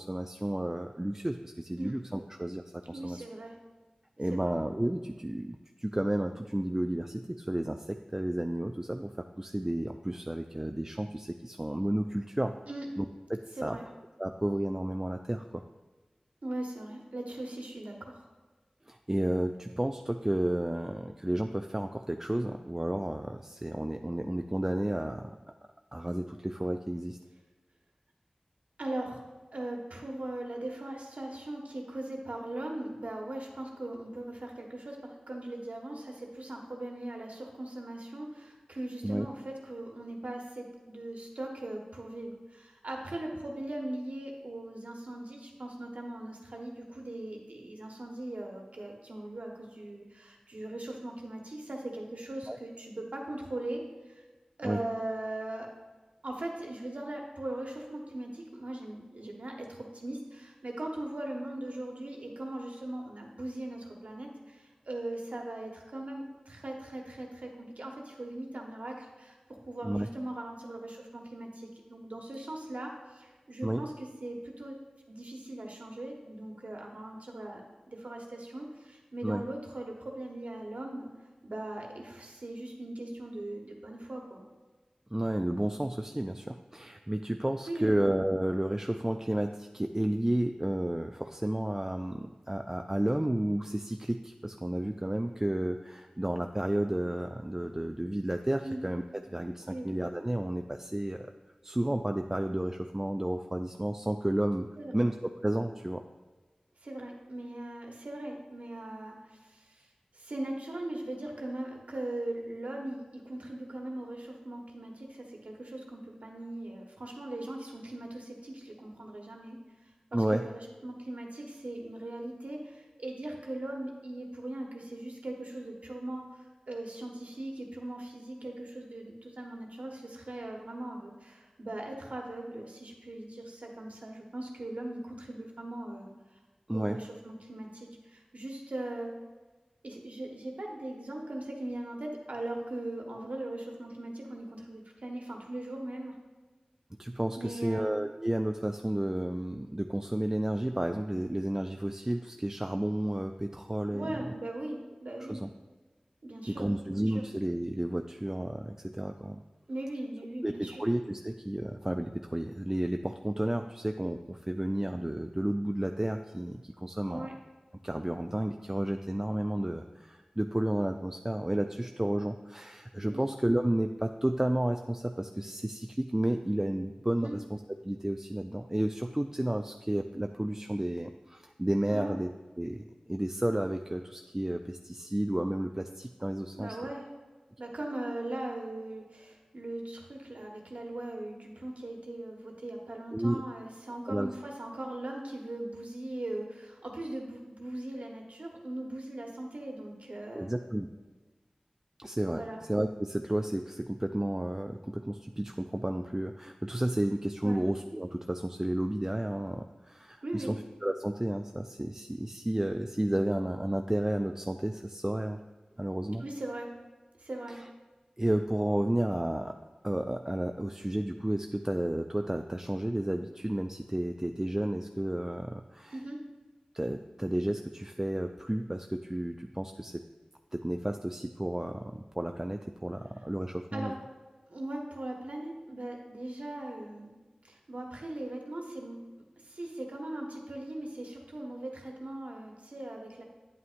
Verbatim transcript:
consommation, heu, luxueuse, parce que c'est du Mmh. luxe, hein, de choisir sa Oui, c'est consommation. vrai, Et c'est vrai. ben, oui, oui, tu tu tu tues quand même toute une biodiversité, que ce soit les insectes, les animaux, tout ça, pour faire pousser des en plus avec, heu, des champs, tu sais, qui sont en monoculture. Donc Mmh. en fait, C'est ça vrai. ça appauvrit énormément la terre, quoi. Ouais, c'est vrai. Là-dessus aussi, je suis d'accord. Et heu, tu penses, toi, que que les gens peuvent faire encore quelque chose? Ou alors, heu, c'est on est on est on est condamné à à à raser toutes les forêts qui existent? Alors, heu, pour, heu, la déforestation qui est causée par l'homme, bah, ouais, je pense qu'on peut faire quelque chose parce que comme je l'ai dit avant, ça, c'est plus un problème lié à la surconsommation que Ouais. justement au fait qu'on n'ait pas assez de stock, heu, pour vivre. Après le problème lié aux incendies, je pense notamment en Australie, du coup, des des incendies, heu, que qui ont eu lieu à cause du du réchauffement climatique, ça, c'est quelque chose que tu peux pas contrôler. Oui. Heu, En fait, je veux dire là, pour le réchauffement climatique, moi j'aime j'aime bien être optimiste, mais quand on voit le monde d'aujourd'hui et comment justement on a bousillé notre planète, heu, ça va être quand même très, très, très, très compliqué. En fait, il faut limite un miracle pour pouvoir Ouais. justement ralentir le réchauffement climatique. Donc dans ce sens-là, je Oui. pense que c'est plutôt difficile à changer, donc heu, à ralentir la déforestation. Mais dans Ouais. l'autre, le problème lié à l'homme, bah, il f c'est juste une question de de bonne foi, quoi. Ouais, le bon sens aussi, bien sûr. Mais tu penses Oui, que, le heu, le réchauffement climatique est est lié, heu, forcément à, mmh, à à à l'homme ou c'est cyclique? Parce qu'on a vu quand même que dans la période, heu, de de de vie de la Terre, qui a Mmh. quand même quatre virgule cinq Oui, d'années, on est passé, heu, souvent par des périodes de réchauffement, de refroidissement, sans que l'homme c'est vrai, même soit présent, tu vois? c'est vrai, mais heu, c'est vrai, mais heu, c'est naturel, mais je veux dire que même que l'homme, il il contribue quand même au réchauffement climatique, ça, c'est quelque chose qu'on peut pas nier, heu, franchement, les gens qui sont climato-sceptiques, je les comprendrai jamais, parce que Ouais. le réchauffement climatique, c'est une réalité et dire que l'homme y est pour rien et que c'est juste quelque chose de purement, heu, scientifique et purement physique, quelque chose de totalement naturel, ce serait, heu, vraiment, heu, bah, être aveugle, si je puis dire ça comme ça. Je pense que l'homme, il contribue vraiment, heu, au Ouais. réchauffement climatique. Juste, heu et j je j'ai pas d'exemple comme ça qui me viennent en tête, alors qu'en vrai, le réchauffement climatique, on y contribue toute l'année, enfin tous les jours même. Tu penses que Mais c'est, heu, heu lié à notre façon de, mmh, de consommer l'énergie? Par exemple, les les énergies fossiles, tout ce qui est charbon, heu, pétrole et ouais, bah oui, bah oui, choses, hein. bien Les sûr, grandes bien usines, sûr. tu sais, les les voitures, heu, et cetera, quoi. Mais oui, mais Surtout oui, les bien sûr. pétroliers, tu sais, qui, heu enfin, les pétroliers, les les porte-conteneurs, tu sais, qu'on qu'on fait venir de de l'autre bout de la terre qui qui consomment un Ouais, un carburant dingue et qui rejette énormément de de polluants dans l'atmosphère. Oui, là-dessus, je te rejoins. Je mmh, pense que l'homme n'est pas totalement responsable parce que c'est cyclique, mais il a une bonne mmh, responsabilité aussi là-dedans et surtout, tu sais, dans ce qui est la pollution des des mers, ouais, des des et des sols avec, heu, tout ce qui est, heu, pesticides ou, même le plastique dans les océans, bah c'est ouais. Bah, comme, heu, là, heu, le truc là avec la loi, heu, du plomb qui a été, heu, votée il y a pas oui, longtemps, heu, c'est encore une scandale. fois, c'est encore l'homme qui veut bousiller, heu, en plus de bou bousiller la nature, on nous bousille la santé donc heu, Exactement. C'est vrai. voilà. C'est vrai que cette loi, c'est c'est complètement, heu, complètement stupide, je comprends pas non plus, heu, mais tout ça, c'est une question de Ouais. gros sous, hein, de toute façon, c'est les lobbies derrière, hein, Oui, ils s'en oui. fichent de la santé, hein, ça, c'est si si, heu, s'ils avaient un un intérêt à notre santé, ça se saurait, hein, malheureusement. Oui, c'est vrai. C'est vrai. Et heu, pour en revenir à à à la au sujet, du coup, est-ce que tu as toi, tu as tu as changé des habitudes même si tu es tu es tu es jeune? Est-ce que, heu, Mmh mh. tu as tu as des gestes que tu fais, heu, plus parce que tu tu penses que c'est peut-être néfaste aussi pour, heu, pour la planète et pour la le réchauffement, du Alors, coup? ouais, pour la planète, bah, déjà, hem, bon après les vêtements, c'est m si, c'est quand même un petit peu lié, mais c'est surtout au mauvais traitement, heu, tu sais, avec la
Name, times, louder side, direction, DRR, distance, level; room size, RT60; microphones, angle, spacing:
voice 1, 0.0-3.2 4.2-12.5 13.0-13.8 14.2-15.6 18.9-25.5 25.9-27.2 39.0-39.3 52.5-52.6 54.6-54.8 69.8-70.1 73.6-73.8 79.2-79.4 85.1-101.3 101.6-104.7 104.9-105.1 105.4-106.0 120.1-120.4 136.7-137.0 147.0-154.3 155.3-155.5 156.5-159.4 160.4-167.3 167.8-186.8 193.1-193.4 194.1-194.3 200.3-200.9 202.0-202.4 202.7-215.4 215.8-216.2 218.2-219.6 219.8-226.0 226.7-230.0 230.5-233.9, right 1 dB, 20° right, 5 dB, 0.4 m, -32 dB
voice 2, 2.9-3.5 4.3-4.5 12.7-12.9 13.6-13.8 16.4-18.3 28.8-29.2 29.5-54.2 54.6-55.7 56.2-69.4 69.6-74.8 75.1-77.6 77.9-81.1 81.4-84.4 87.7-87.9 98.6-98.8 99.7-99.9 104.8-105.1 106.8-109.9 110.1-136.1 136.7-139.1 139.8-146.2 147.4-147.9 153.9-155.4 156.2-157.2 159.7-160.8 167.1-167.3 173.1-173.2 177.1-177.4 181.9-182.1 186.5-187.1 187.6-200.5 202.3-202.6 207.4-207.6 210.2-210.6 216.2-216.7 217.2-217.6 225.9-226.2 233.7-234.0 234.5-237.2 237.4-239.0 239.4-243.2, right 1 dB, 80° right, 0 dB, 1.3 m, -39 dB
9.3 x 8.5 x 2.5 m, 1.3 s
wide cardioid pair, 50°, 2 cm